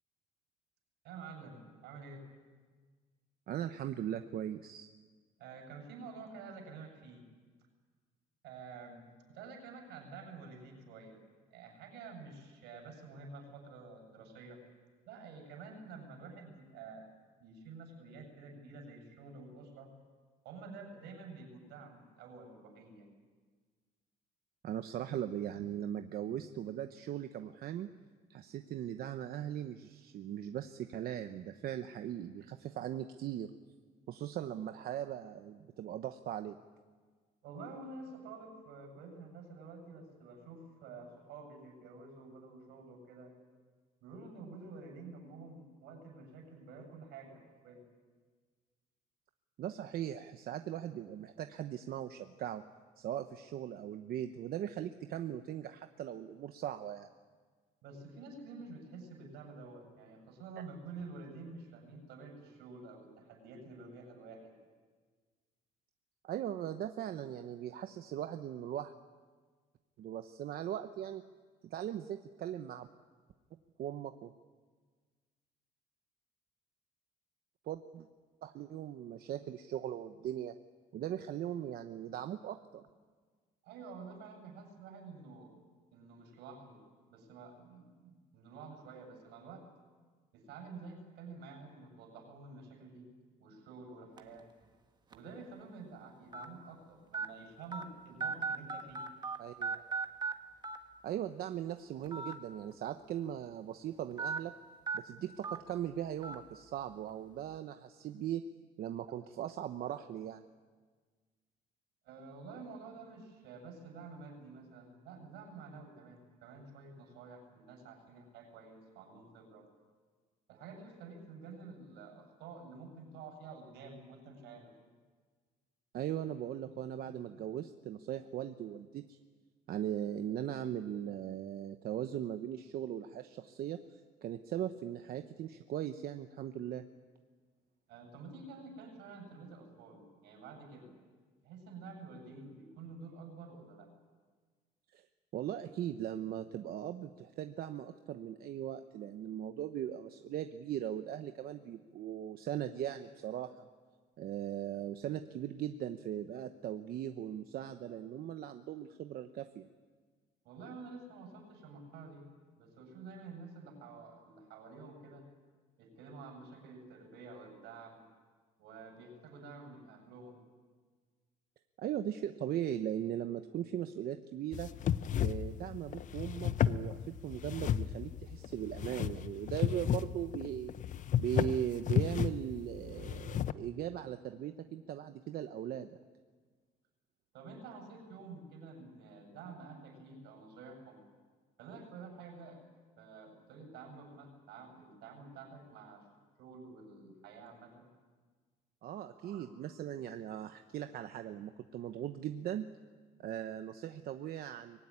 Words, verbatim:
يا معلم عامل ايه؟ انا الحمد لله كويس. آه كان في موضوع كده عايز اكلمك فيه. آه كنت عايز اكلمك عن دعم الوالدين شوية. آه حاجة مش آه، بس مهمة في فترة دراسية. لا، هي كمان لما الواحد يبقى بيشيل مسؤوليات كده كبيرة زي الشغل والأسرة. هما دا دايما بيبقوا الدعم الأول والوحيد يعني. انا بصراحه لب- يعني لما اتجوزت وبدات شغلي كمحامي، حسيت ان دعم اهلي مش مش بس كلام، ده فعل حقيقي بيخفف عني كتير، خصوصا لما الحياه بقى بتبقى ضغط عليك. والله وانا لسه طالب في كلية هندسة دلوقتي، بس بشوف آه، صحابي اللي اتجوزوا وبدأوا شغل وكده. بيقولوا إن وجود الوالدين جنبهم وقت المشاكل بيغير كل حاجة حرفيا. ده صحيح، ساعات الواحد بيبقى محتاج حد يسمعه ويشجعه، سواء في الشغل او البيت، وده بيخليك تكمل وتنجح حتى لو الامور صعبه يعني. بس في ناس كتير مش بتحس بالدعم دوت، يعني خاصة لما يكون الوالدين مش فاهمين طبيعة الشغل أو التحديات اللي بيواجهها الواحد. ايوه، ده فعلا يعني بيحسس الواحد انه لوحده، بس مع الوقت يعني تتعلم ازاي تتكلم مع ابوك وامك، توضح ليهم مشاكل الشغل والدنيا، وده بيخليهم يعني يدعموك اكتر. أيوة، وده فعلا بيحس الواحد إنه إنه مش لوحده، بس ما إنه لوحده شوية، بس مع الوقت بتتعلم إزاي تتكلم معاهم وتوضح لهم المشاكل دي والشغل والحياة. وده بيخليهم يدع- يدعموك أكتر لما يفهموا الموقف اللي أنت فيه. ايوه، ايوه، الدعم النفسي مهم جدا، يعني ساعات كلمة بسيطة من اهلك بتديك طاقة تكمل بيها يومك الصعب، او ده انا حسيت بيه لما كنت في اصعب مراحلي يعني. أه والله الموضوع ده مش بس دعم مادي مثلا، لا ده دعم معنوي كمان، وكمان شوية نصايح من ناس عارفين الحياة كويس وعندهم خبرة. الحاجات دي بتخليك تتجنب الأخطاء اللي ممكن تقع فيها قدام وأنت مش عارف. ايوه، انا بقول لك، وانا بعد ما اتجوزت نصايح والدي ووالدتي عن ان انا اعمل آه، توازن ما بين الشغل والحياة الشخصية كانت سبب في ان حياتي تمشي كويس يعني الحمد لله. أه طب ما تيجي كده نتكلم شوية عن تربية الأطفال، يعني بعد كده تحس إن دعم الوالدين بيكون له دور أكبر ولا لأ؟ والله أكيد، لما تبقى أب بتحتاج دعم أكتر من أي وقت، لأن الموضوع بيبقى مسؤولية كبيرة، والأهل كمان بيبقوا سند يعني بصراحة. آه وسند كبير جدا في بقى التوجيه والمساعدة، لأن هم اللي عندهم الخبرة الكافية. والله وأنا لسه ما وصلتش للمرحلة دي، بس بشوف دايما الناس اللي, حو... اللي حواليهم كده بيتكلموا عن مشاكل التربية والدعم، وبيحتاجوا دعم من أهلهم. أيوة، ده شيء طبيعي، لأن لما تكون في مسؤوليات كبيرة، آه، دعم أبوك وأمك ووقفتهم جنبك بيخليك تحس بالأمان يعني، وده بي- برضه بي بي بيعمل آه، إجابة على تربيتك أنت بعد كده لأولادك. طب أنت حسيت في يوم كده إن دعم أهلك ليك أو نصايحهم خلالك تغير حاجة في في طريقة تعاملك مع التعام- التعامل بتاعتك مع الشغل والحياة عامة؟ اه اكيد، مثلا يعني احكي لك على حاجه لما كنت مضغوط جدا، آه نصيحة ابويا عن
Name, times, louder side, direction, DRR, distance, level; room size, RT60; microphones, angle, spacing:
voice 1, 1.0-2.3 5.4-7.3 8.4-11.2 11.5-14.6 15.1-17.1 17.4-19.9 20.4-23.1 25.5-25.7 26.4-26.5 37.4-43.3 44.0-47.8 57.8-64.6 83.6-85.5 85.9-86.8 87.1-89.7 90.3-93.1 93.4-94.5 95.1-99.0 99.6-99.8 102.0-102.3 109.1-109.2 109.8-110.0 112.1-119.7 120.5-124.7 137.9-141.0 141.4-143.9 160.4-162.3 162.6-165.3 165.8-168.0 168.6-170.4 187.3-191.0 191.6-192.6 193.0-196.0 196.4-197.9 199.1-199.5, right 4 dB, 85° right, 3 dB, 7.0 m, -50 dB
voice 2, 3.5-4.9 24.6-27.9 28.3-33.5 34.1-36.6 49.6-52.6 53.0-57.1 66.2-68.9 70.0-71.2 71.7-72.9 73.8-74.3 77.7-78.1 78.4-80.5 80.9-82.8 99.4-99.8 101.0-104.5 104.9-108.5 108.8-110.5 125.9-129.2 129.7-136.9 144.9-145.0 145.3-153.7 154.2-159.7 171.8-174.7 175.2-180.7 181.2-185.9 198.8-202.6 203.2-204.8, right 11 dB, 65° right, 8 dB, 1.0 m, -39 dB
sound 1, 94.2-94.4 95.1-95.2 96.3-96.4 97.1-97.3 97.7-97.8 98.2-99.4 99.6-100.3 100.6-100.8 102.0-102.3 102.7-102.8 104.2-104.4 104.9-105.0 105.4-105.6 106.2-106.3, right 5 dB, 25° right, 1.7 m, -36 dB
sound 2, 174.5-183.5, left 9 dB, 50° left, 0.7 m, -34 dB
24.0 x 17.5 x 9.9 m, 1.5 s
cardioid pair, 110°, 17 cm